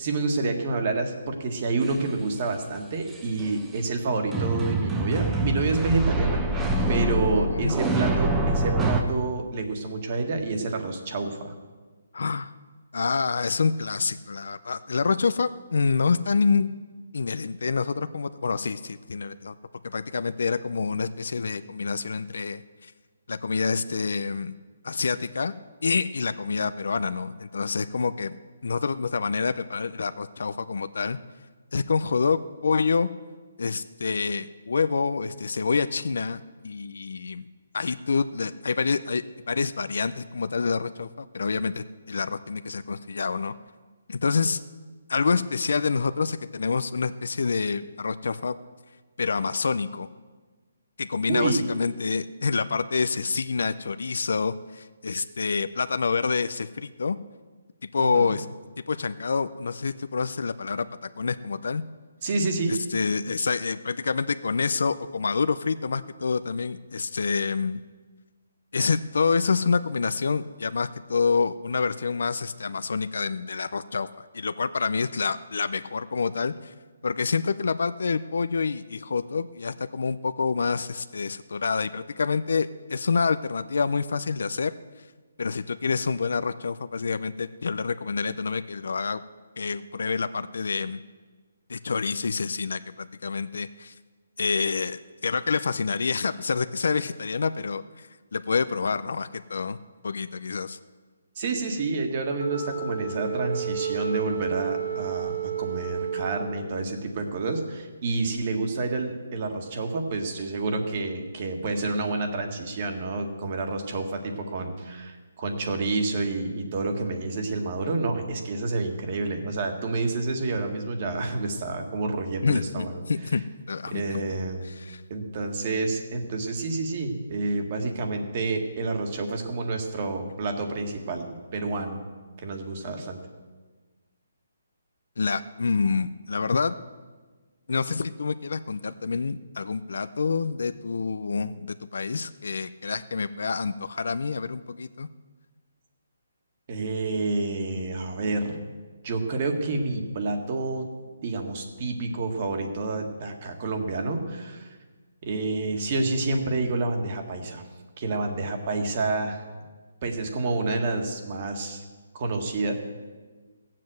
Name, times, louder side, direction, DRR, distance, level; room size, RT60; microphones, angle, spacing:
voice 1, 0.0-11.5 51.3-51.6 58.0-58.3 62.2-62.7 101.4-123.0 123.9-124.7 125.1-132.0 132.4-133.2 146.7-148.6 149.0-150.9 151.2-154.7 155.2-157.6 158.0-159.4 160.0-161.8 162.1-162.7, right 3 dB, 40° right, 4 dB, 1.8 m, -28 dB
sound 1, 1.8-1.9 3.1-3.5 4.3-9.0, right 2 dB, 10° right, 0.9 m, -25 dB
voice 2, 7.4-7.7 12.1-12.5 12.9-16.7 17.1-19.5 19.8-22.9 23.3-24.5 24.8-25.5 25.8-28.4 28.6-31.2 31.7-33.1 33.6-37.5 37.7-43.5 44.1-44.6 45.1-48.5 49.2-50.1 51.0-57.2 57.9-58.5 58.9-61.8 62.7-67.8 68.7-76.7 77.0-84.7 85.4-89.2 89.6-91.0 91.7-93.9 94.4-99.8 100.0-100.8 122.4-124.2 124.6-125.0 135.2-136.8 137.7-145.1 155.3-155.4, left 5 dB, 70° left, 12 dB, 0.5 m, -27 dB
Wind instrument woodwind instrument, 102.3-106.7, right 8 dB, 80° right, 3.5 m, -31 dB
16.5 x 7.5 x 7.7 m, 1.4 s
hypercardioid pair, 160°, 0 cm